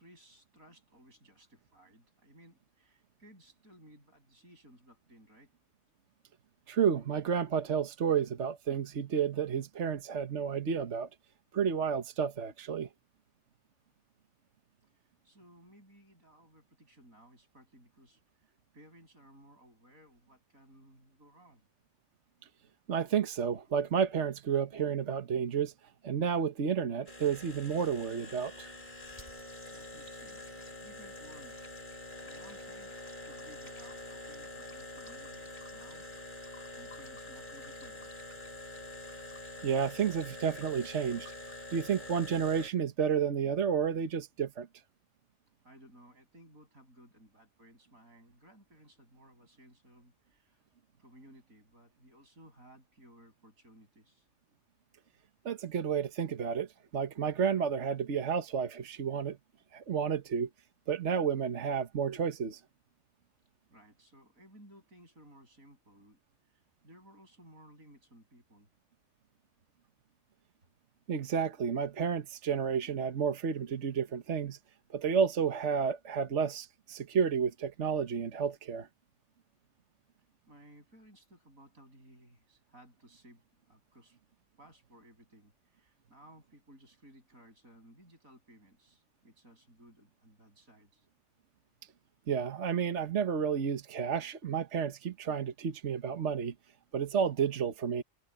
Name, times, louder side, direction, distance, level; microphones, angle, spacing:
voice 1, 0.0-5.6 14.9-21.6 29.3-31.6 31.9-36.1 36.5-38.3 45.6-50.6 51.0-54.3 63.7-66.2 66.5-68.7 80.5-84.2 84.6-91.1, equal, 85° right, 8.5 m, -59 dB
voice 2, 6.7-11.1 11.5-12.9 22.9-25.7 26.0-28.7 39.6-41.3 41.7-44.7 55.4-56.7 56.9-59.4 59.7-60.5 60.9-62.6 71.1-74.6 74.9-78.9 92.3-96.5 96.9-98.0, right 7 dB, 60° right, 1.5 m, -31 dB
sound 1, 27.1-42.7, left 2 dB, 35° left, 6.9 m, -46 dB
omnidirectional pair, 1.4 m